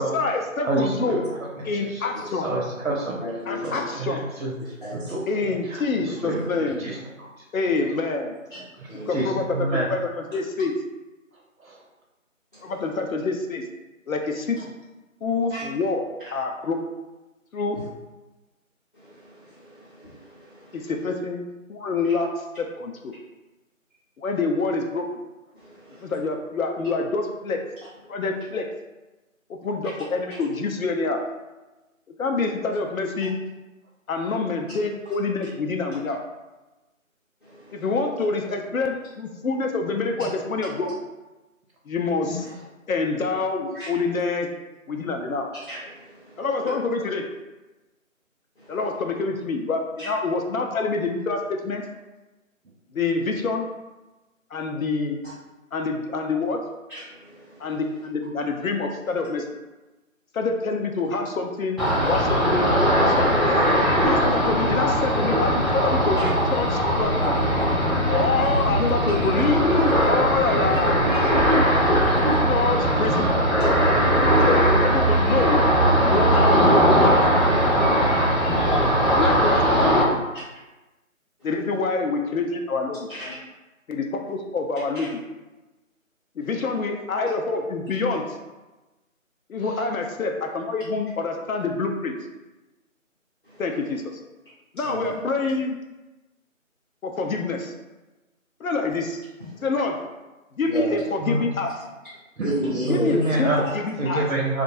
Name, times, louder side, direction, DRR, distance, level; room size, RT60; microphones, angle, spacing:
voice 1, 0.0-1.2 1.7-2.5 3.5-4.3 5.3-6.9 7.5-8.4 8.9-9.4 9.7-10.0 10.3-10.7 12.6-13.6 14.1-14.6 15.2-16.1 16.3-16.8 17.5-17.8 20.7-21.4 21.7-22.3 22.6-23.1 24.2-25.0 26.0-27.6 28.1-28.7 29.5-31.2 32.2-33.4 34.1-36.2 37.7-40.9 41.9-42.3 42.9-44.5 44.9-45.5 46.4-47.2 48.7-51.8 52.9-53.7 54.5-55.2 55.7-56.6 57.6-59.4 60.3-61.8 62.0-62.7 63.0-63.4 64.0-67.4 68.1-71.0 72.5-73.4 74.4-75.6 76.0-77.2 79.1-80.2 81.4-83.1 83.9-85.2 86.4-88.4 89.5-92.1 93.6-94.2 94.7-95.8 97.0-97.7 98.6-99.2 99.6-100.0 100.6-101.7 102.9-103.5 103.7-104.2, left 3 dB, 85° left, 3 dB, 0.5 m, -26 dB
voice 2, 0.6-3.2 3.6-5.2 5.5-6.5 6.8-7.5 8.8-9.9 11.6-11.9 89.6-89.8 101.2-101.5 102.4-102.6 102.8-103.6 104.0-104.6, right 1 dB, 75° right, -2 dB, 0.6 m, -28 dB
voice 3, 3.2-3.8 4.8-5.1 7.7-7.8 8.9-9.2 12.5-12.7 15.5-15.6 17.7-17.8 18.9-20.9 25.5-26.1 35.1-35.2 37.4-37.9 42.3-42.4 43.7-43.9 45.6-46.5 48.6-48.8 50.0-50.1 56.9-57.8 66.2-66.3 70.7-70.8 71.2-71.3 72.2-72.5 73.8-74.5 78.5-79.2 81.4-81.5 83.2-83.3 84.9-85.1 86.4-86.5 93.4-93.6 94.8-95.2 99.5-99.7 100.6-101.0 102.4-103.4, equal, 40° left, -12 dB, 0.7 m, -35 dB
Ocean, 61.8-80.0, equal, ahead, 0.4 m, -20 dB
2.4 x 2.1 x 2.7 m, 1.1 s
figure-of-eight pair, 170°, 41 cm